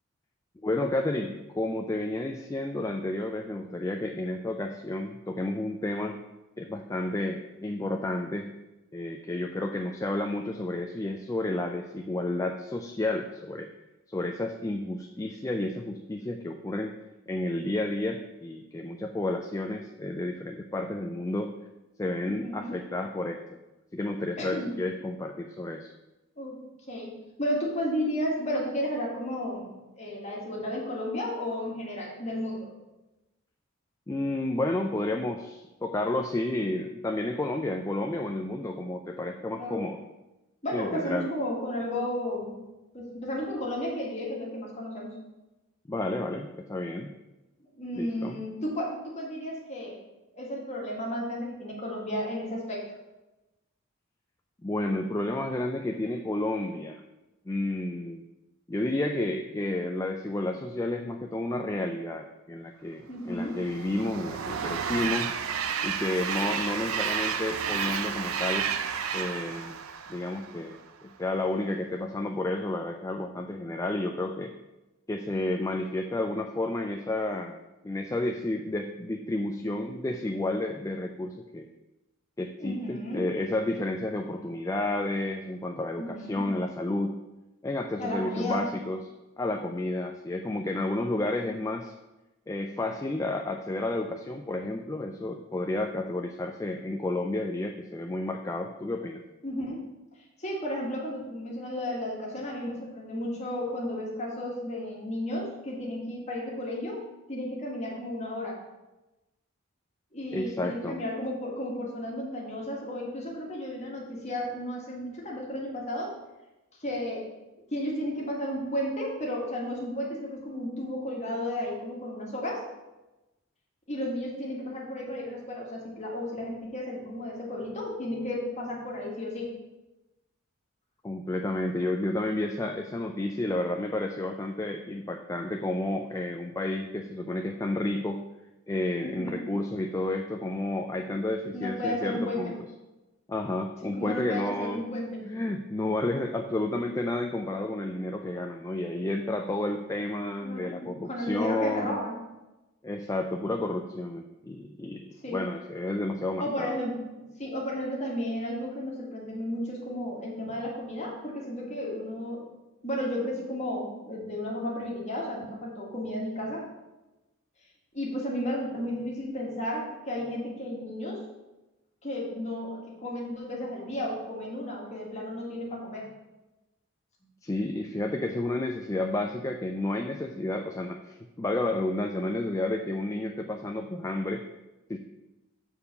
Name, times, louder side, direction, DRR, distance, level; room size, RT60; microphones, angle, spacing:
voice 1, 0.6-6.2 6.6-8.5 8.9-13.7 14.1-17.0 17.3-21.6 22.0-23.6 23.9-25.9 34.1-40.0 40.7-41.3 45.9-47.1 48.0-48.4 54.6-57.0 57.5-58.2 58.7-65.3 65.8-68.7 69.1-69.8 70.1-74.5 75.1-77.6 77.8-81.7 82.4-87.2 87.6-89.0 89.4-91.9 92.5-99.2 110.3-111.0 131.0-138.2 138.7-142.5 143.3-144.8 145.2-152.0 152.8-156.8 177.4-184.5 184.9-185.0, left 2 dB, 15° left, 4 dB, 0.3 m, -31 dB
voice 2, 22.3-22.8 24.4-24.8 26.4-26.6 26.9-29.7 30.0-32.7 39.6-39.8 40.6-42.6 42.9-45.1 47.7-50.0 50.3-52.8 63.1-63.6 82.6-83.3 86.0-86.5 88.0-88.7 99.4-99.8 100.4-107.0 107.3-108.6 110.1-116.2 116.8-117.3 117.7-122.6 123.9-129.5 139.0-139.5 141.0-141.1 141.5-142.6 143.8-145.2 150.4-152.2 155.2-155.4 156.4-162.5 162.8-166.7 167.9-171.2 172.0-176.1, left 1 dB, 30° left, -3 dB, 1.8 m, -33 dB
Train, 63.3-70.8, right 7 dB, 80° right, 0.6 m, -31 dB
7.1 x 4.6 x 6.6 m, 1.0 s
head